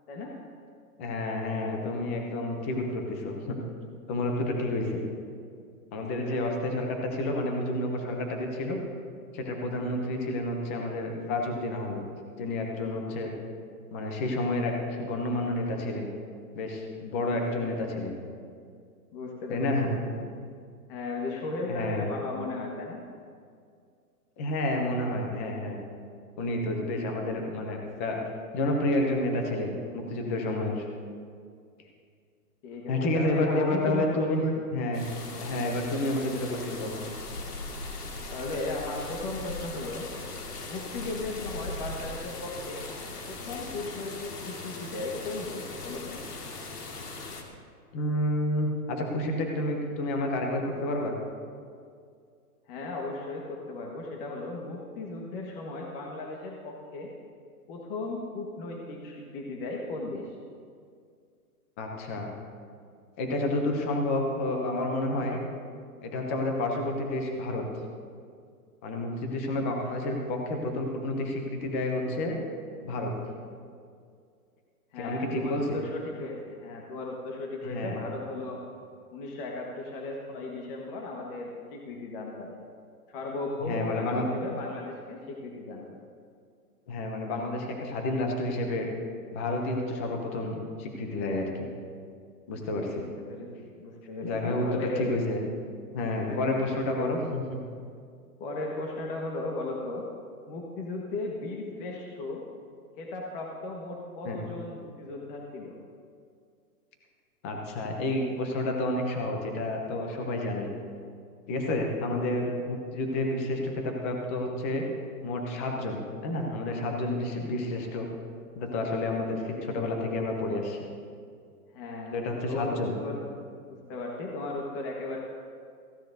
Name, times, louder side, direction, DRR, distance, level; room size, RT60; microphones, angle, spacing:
voice 1, 1.0-3.6 4.1-5.0 5.9-8.8 9.3-12.0 12.4-13.3 13.9-16.1 16.5-18.2 19.5-19.9 21.7-22.1 24.4-25.8 26.4-28.2 28.5-30.9 32.9-34.4 34.7-35.0 35.4-37.0 47.9-51.1 61.8-62.3 63.2-65.4 66.0-67.6 68.8-72.4 72.8-73.1 75.0-75.8 77.6-78.0 83.6-84.3 86.9-88.9 89.3-91.6 92.5-93.0 94.2-94.7 95.0-95.4 95.9-97.4 104.3-104.4 107.4-110.7 111.5-114.9 115.2-118.1 118.6-120.8 122.1-122.9, left 2 dB, 10° left, 2 dB, 0.4 m, -30 dB
voice 2, 19.1-20.2 20.9-23.0 32.6-34.6 35.4-35.5 38.3-40.1 40.7-42.9 43.3-46.2 52.7-57.1 57.7-60.3 74.9-78.6 79.1-82.6 83.1-86.0 92.9-93.5 93.8-95.1 96.3-97.2 98.4-100.1 100.5-102.4 103.0-105.8 121.7-122.2 122.5-123.2 123.7-125.2, left 2 dB, 35° left, -1 dB, 1.4 m, -36 dB
sound 1, 34.9-47.4, left 3 dB, 85° left, 2.0 m, -39 dB
16.5 x 15.0 x 2.6 m, 2.2 s
hypercardioid pair, 145°, 46 cm